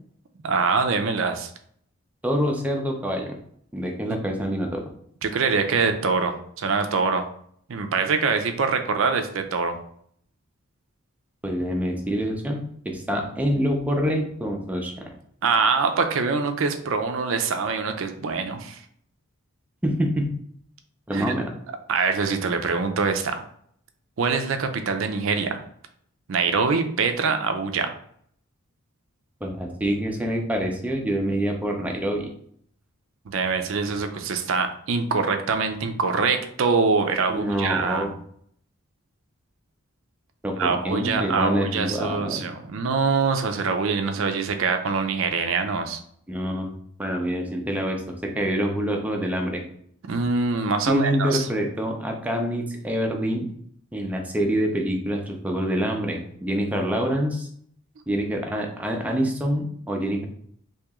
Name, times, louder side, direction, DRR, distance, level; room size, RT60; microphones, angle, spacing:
voice 1, 0.4-1.5 4.1-4.2 5.2-7.2 7.7-9.8 15.4-18.8 21.1-21.3 21.9-23.4 24.2-25.6 26.3-27.9 33.3-38.1 40.6-46.0 50.1-51.5, right 4 dB, 65° right, 7 dB, 0.5 m, -24 dB
voice 2, 2.2-3.4 3.7-4.8 11.4-12.6 12.9-15.1 19.8-20.3 21.1-21.5 29.4-32.3 37.3-38.1 40.4-42.5 46.3-46.7 47.0-49.6 50.9-53.5 53.9-57.5 58.1-60.2, equal, 5° right, 1 dB, 0.5 m, -26 dB
3.0 x 2.8 x 3.5 m, 0.64 s
head